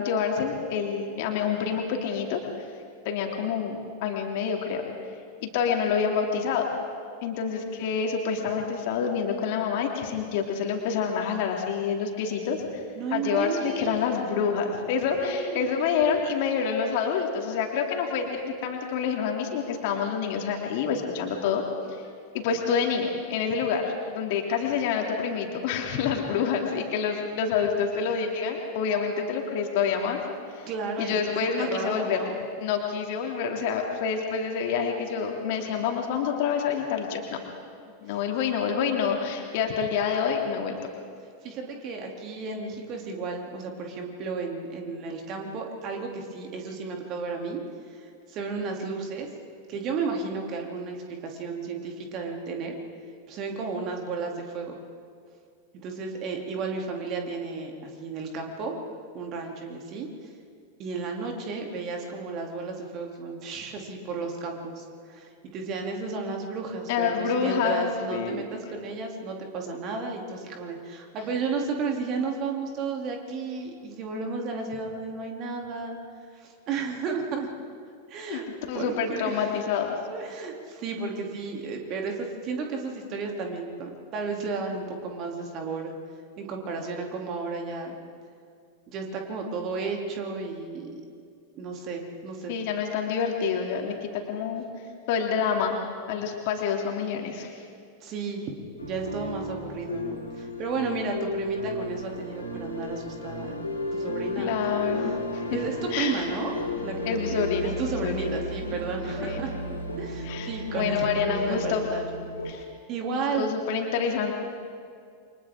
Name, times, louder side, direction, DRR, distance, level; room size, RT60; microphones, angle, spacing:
voice 1, 0.0-2.4 3.0-4.8 5.4-6.7 7.2-12.8 13.1-21.6 22.3-30.2 30.5-30.7 31.0-32.2 32.6-37.4 38.0-40.9 66.9-68.4 78.3-78.4 78.7-79.9 92.5-94.6 95.1-95.8 96.1-97.6 104.4-105.4 105.9-106.2 107.0-108.3 109.1-109.5 110.3-111.8 112.4-112.6 113.4-114.3, left 6 dB, 50° left, 1 dB, 3.0 m, -27 dB
voice 2, 12.9-14.0 15.2-15.7 30.7-32.3 38.1-38.2 41.4-47.6 47.9-49.3 49.7-52.8 53.3-54.7 55.7-58.7 59.1-60.3 60.8-76.0 76.3-77.5 78.1-78.5 78.7-79.5 80.1-85.9 86.4-88.0 88.9-91.0 91.6-92.5 98.0-98.5 98.8-103.6 103.9-104.5 105.0-105.2 105.5-106.5 106.8-109.5 110.0-112.0 112.5-113.4, right 4 dB, 35° right, 2 dB, 2.9 m, -33 dB
sound 1, 98.8-112.5, left 1 dB, 80° left, 4.1 m, -33 dB
29.0 x 24.5 x 3.7 m, 2.3 s
figure-of-eight pair, 90°, 0 cm